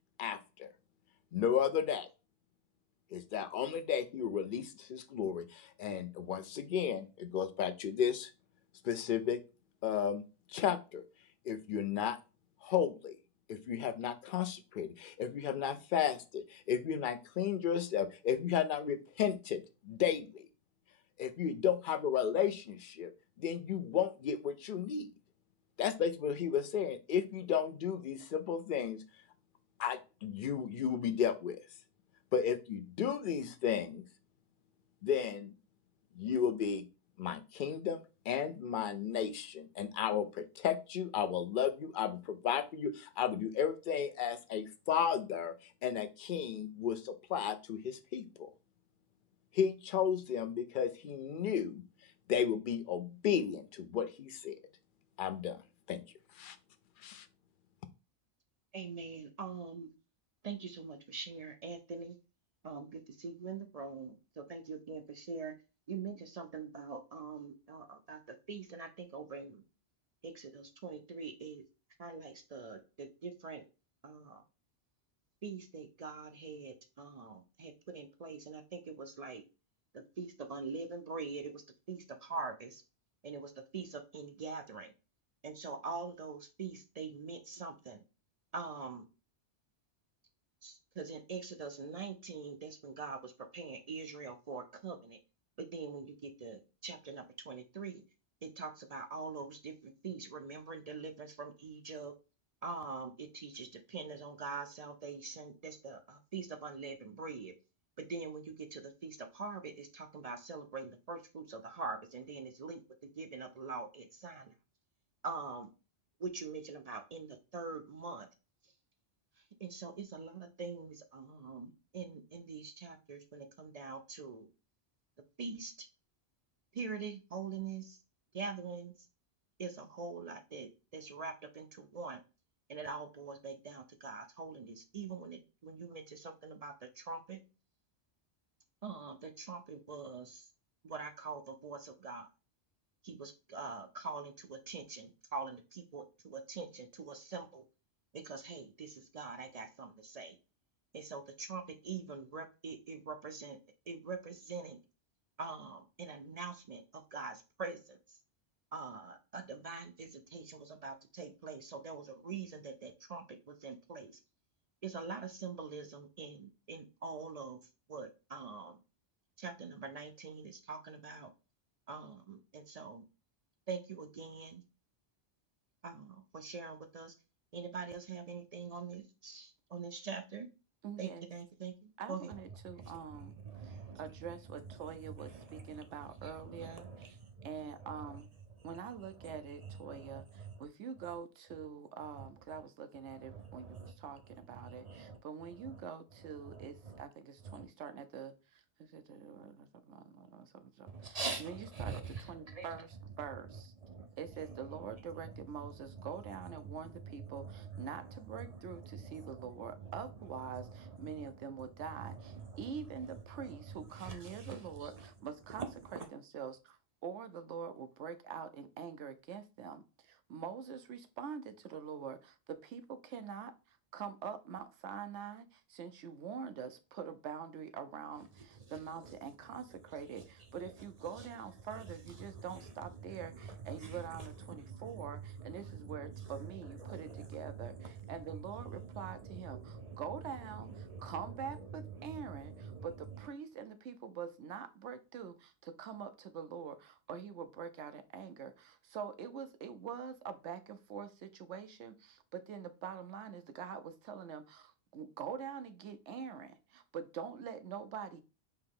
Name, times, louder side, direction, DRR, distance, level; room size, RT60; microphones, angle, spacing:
voice 1, 0.2-0.7 1.3-2.1 3.1-8.3 8.8-9.4 9.8-10.2 10.5-11.0 11.5-12.2 12.6-13.2 13.5-20.5 21.2-23.1 23.4-25.1 25.8-29.0 29.8-31.6 32.3-34.1 35.0-35.5 36.2-36.8 37.2-38.0 38.3-45.6 45.8-48.5 49.5-51.8 52.3-54.6 55.2-55.6 55.9-56.0 56.4-56.6 57.0-57.3, left 8 dB, 60° left, 11 dB, 0.6 m, -33 dB
voice 2, 58.7-59.9 60.4-62.2 62.6-65.5 65.9-68.2 68.5-69.6 70.2-71.6 72.0-73.6 74.0-74.4 75.4-79.4 79.9-81.6 81.9-82.8 83.2-84.9 85.4-88.0 88.5-89.0 90.6-95.2 95.6-98.0 98.4-102.1 102.6-107.5 108.0-114.5 115.2-115.7 116.2-118.3 119.6-124.5 125.4-125.7 126.8-128.0 128.3-128.9 129.6-132.2 132.7-137.4 138.8-140.4 140.8-142.3 143.0-147.6 148.1-150.3 150.9-153.6 153.9-154.8 155.4-156.8 157.1-157.8 158.7-164.1 164.8-167.6 167.9-168.7 169.4-171.3 171.9-173.0 173.7-174.6 175.8-177.1 177.5-180.5 181.0-182.3 182.8-182.9 183.4-184.0 186.6-186.9 189.9-190.2 193.3-193.9 194.8-195.2 196.9-197.0 197.5-197.6 200.9-201.5 201.8-202.0 202.5-202.6 203.9-204.1 214.0-214.2 214.5-214.6 236.9-237.1 237.6-237.7 239.5-240.0 240.9-241.1 242.6-242.9, right 4 dB, 50° right, 6 dB, 0.5 m, -44 dB
voice 3, 180.8-181.3 182.0-183.4 183.7-187.2 187.4-188.3 188.6-203.7 204.2-258.2, right 7 dB, 90° right, 10 dB, 0.9 m, -45 dB
4.4 x 2.8 x 3.6 m, 0.31 s
omnidirectional pair, 1.2 m